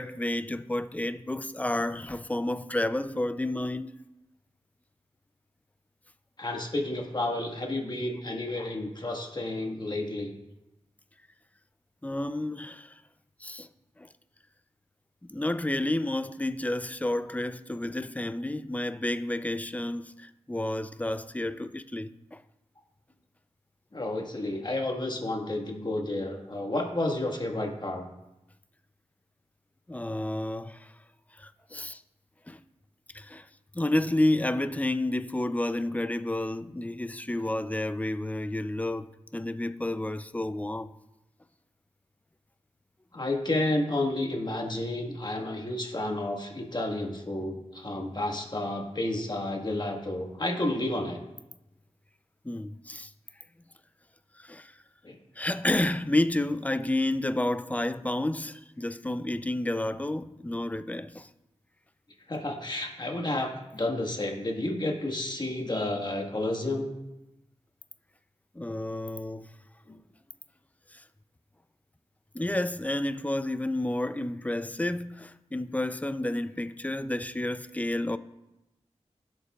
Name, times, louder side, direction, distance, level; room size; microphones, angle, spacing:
voice 1, 0.0-3.9 12.0-13.0 13.4-13.7 14.0-14.1 15.3-22.4 29.9-30.9 31.3-32.0 32.5-32.6 33.1-33.5 33.7-40.9 52.4-53.1 54.4-54.8 55.4-61.3 68.5-69.5 70.9-71.0 72.3-78.2, left 1 dB, 15° left, 0.4 m, -30 dB
voice 2, 6.4-10.3 23.9-28.1 43.1-51.2 55.0-55.2 62.3-66.9 69.9-70.0, left 1 dB, 40° left, 1.5 m, -31 dB
16.0 x 8.1 x 2.4 m
wide cardioid pair, 75°, 11 cm